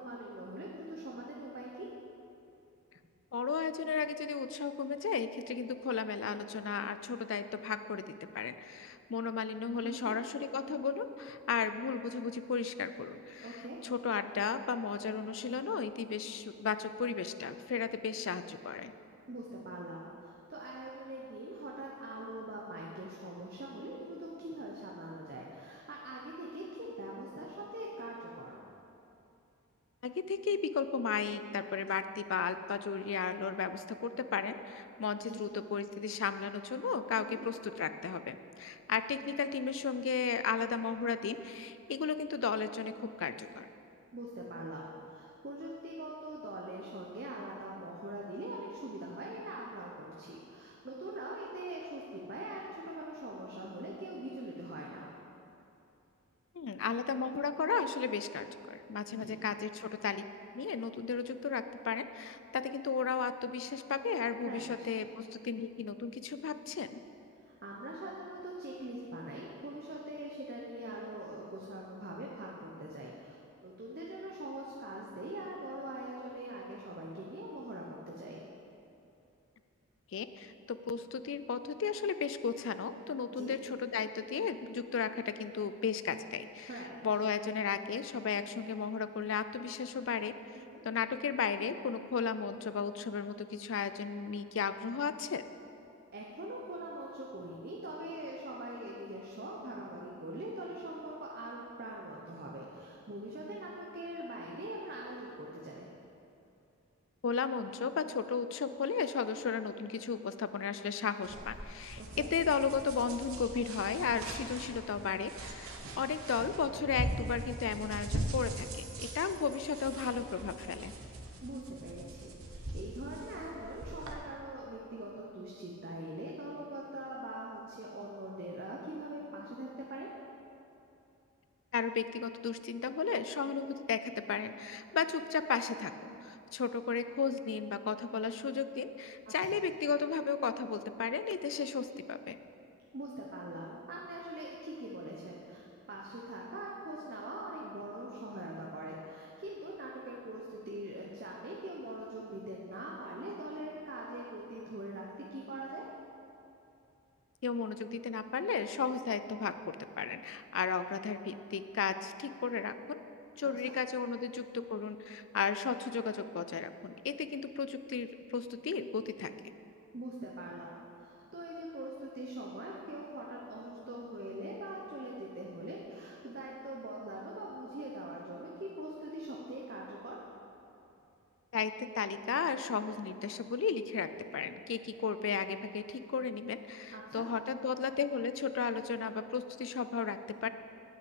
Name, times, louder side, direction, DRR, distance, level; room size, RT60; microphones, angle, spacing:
voice 1, 0.0-1.9 9.8-10.1 13.4-13.8 19.3-28.6 35.2-35.4 37.1-37.4 44.1-55.1 59.1-59.4 64.4-64.9 67.4-73.3 73.6-78.4 83.3-83.6 86.7-87.0 90.5-90.8 96.1-105.9 112.0-112.3 121.4-130.1 139.3-139.4 142.9-155.9 163.4-163.7 169.9-180.2 186.9-187.3, right 1 dB, 45° right, -2 dB, 0.8 m, -43 dB
voice 2, 3.3-8.0 8.3-13.6 13.9-18.9 30.0-43.7 56.5-60.2 60.5-67.0 80.1-86.7 87.0-90.3 90.8-95.4 107.2-112.0 112.3-120.9 131.7-142.4 157.4-163.0 163.4-169.3 181.5-190.5, left 6 dB, 65° left, 12 dB, 0.4 m, -34 dB
sound 1, 111.2-124.1, right 1 dB, 90° right, 1.0 m, -41 dB
8.4 x 5.7 x 7.9 m, 2.7 s
head